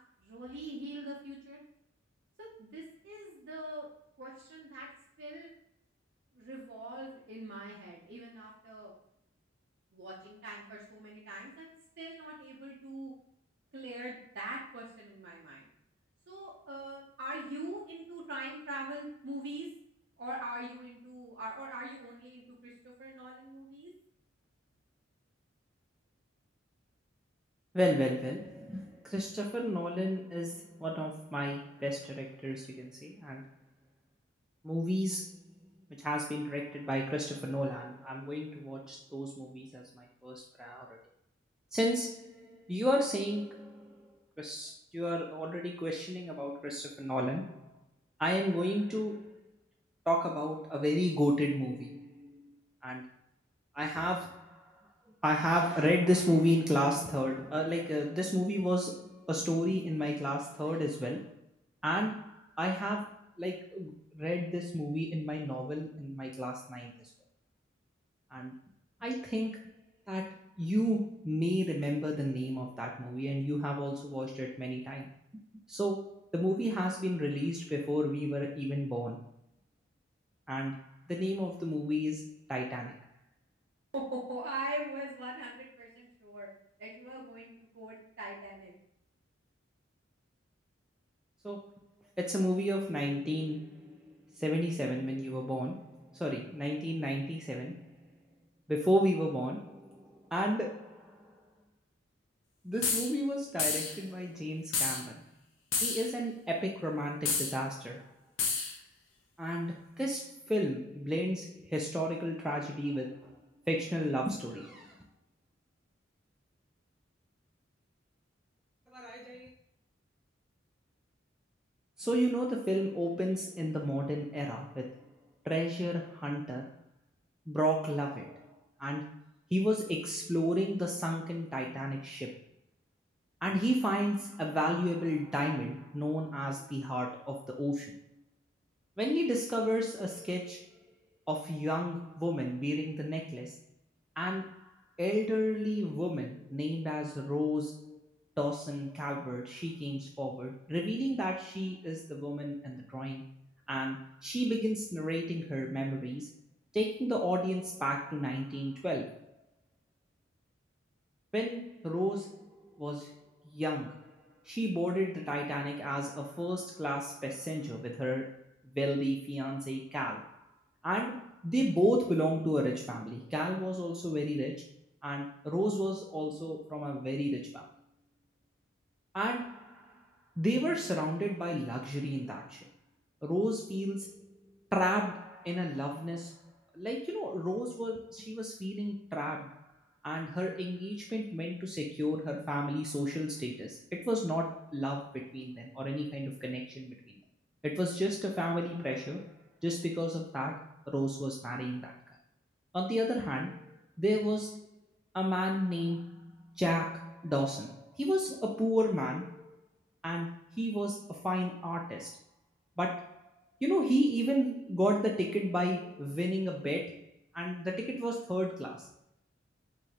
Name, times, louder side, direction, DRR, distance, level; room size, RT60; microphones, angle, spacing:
voice 1, 0.2-1.6 2.4-3.9 4.2-4.9 5.2-5.5 6.3-8.9 9.9-11.7 12.0-13.1 13.7-15.7 16.3-19.7 20.2-23.9 83.9-86.5 86.8-88.7, right 1 dB, 60° right, -4 dB, 0.6 m, -42 dB
voice 2, 27.7-33.4 34.6-35.4 36.0-41.0 41.7-44.1 44.4-47.6 48.2-49.4 50.1-52.3 52.8-53.0 53.7-54.6 55.2-61.4 61.8-63.1 63.4-66.9 68.3-68.5 69.0-69.5 70.1-75.1 75.7-79.2 80.5-80.8 81.1-82.2 82.5-82.9 91.4-91.7 92.2-97.8 98.7-101.3 102.6-105.2 105.8-108.1 109.4-113.3 113.7-114.9 118.9-119.5 122.0-125.1 125.4-126.7 127.5-129.1 129.5-132.3 133.4-138.0 139.0-140.6 141.3-143.5 144.2-144.7 145.0-147.9 148.4-153.2 153.7-156.3 156.7-159.1 161.3-163.1 163.4-164.1 164.4-168.4 168.7-170.3 170.8-174.5 175.0-177.6 179.1-180.0 180.4-182.6 183.2-184.3 184.7-186.3 186.7-189.5 190.0-197.2 197.6-199.3 199.6-201.9 202.7-204.7 205.1-206.3 206.5-209.6 210.0-212.1 212.8-213.2 213.6-217.0 217.3-218.9, equal, 5° right, -2 dB, 0.3 m, -33 dB
sound 1, 102.8-103.1 103.6-104.0 104.7-105.0 105.7-106.1 107.3-107.5 108.4-108.7, left 5 dB, 75° left, 0.7 m, -30 dB
4.7 x 2.5 x 2.8 m, 0.73 s
head